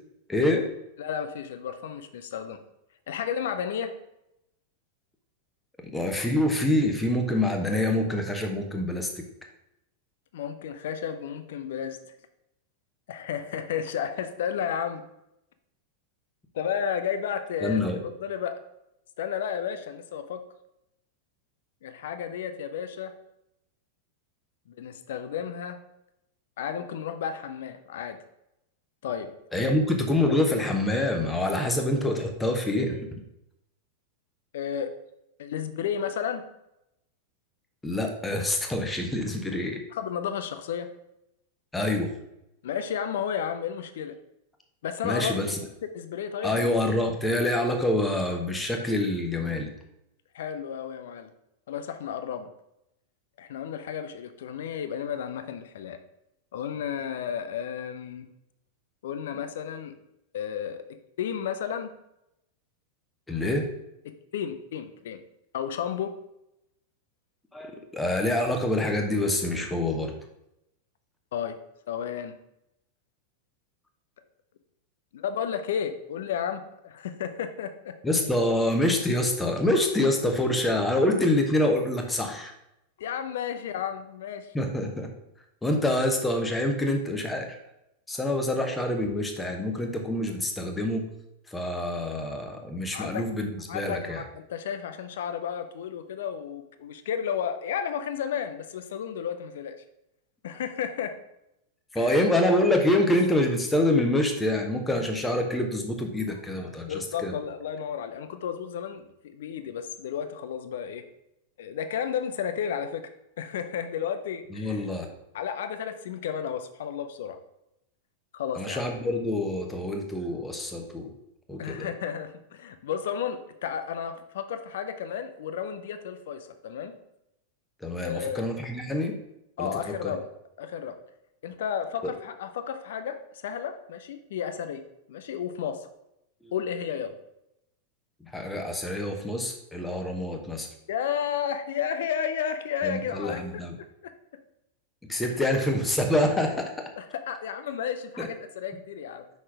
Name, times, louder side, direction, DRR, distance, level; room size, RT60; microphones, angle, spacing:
voice 1, 0.3-0.7 5.9-9.2 17.6-18.0 29.5-33.2 37.8-39.8 41.7-42.1 45.0-45.6 46.4-49.7 63.3-63.7 67.5-70.1 78.0-82.5 84.5-85.1 85.6-87.6 88.1-91.1 91.5-94.2 101.9-107.3 114.5-115.1 118.6-121.1 121.5-121.9 127.8-129.2 129.6-129.7 130.0-130.1 136.4-136.5 138.3-140.7 142.8-143.8 145.1-146.7 148.2-148.3, left 1 dB, 10° left, 3 dB, 1.1 m, -26 dB
voice 2, 1.0-2.6 3.1-3.9 10.3-12.0 13.1-15.0 16.5-18.6 19.2-20.4 21.8-23.1 24.8-25.8 26.6-28.2 29.0-29.3 29.6-29.8 34.5-34.9 35.4-36.4 39.9-40.9 42.6-44.2 44.8-45.6 45.9-46.7 50.3-51.3 51.7-52.5 53.4-56.0 56.5-58.3 59.0-59.9 60.3-61.9 63.3-63.5 64.1-65.2 65.5-66.2 71.3-71.6 71.9-72.3 75.1-78.0 83.0-84.5 92.9-93.2 93.7-99.8 100.4-101.2 102.0-102.2 106.9-111.0 111.6-113.1 113.4-114.9 115.3-117.4 118.3-118.8 121.6-126.9 128.0-128.5 129.6-130.3 130.6-131.0 131.4-134.8 135.1-135.9 136.5-137.2 140.9-143.4 144.0-144.1 147.0-149.3, left 8 dB, 60° left, 9 dB, 0.5 m, -32 dB
5.8 x 4.2 x 4.8 m, 0.85 s
figure-of-eight pair, 90°, 0 cm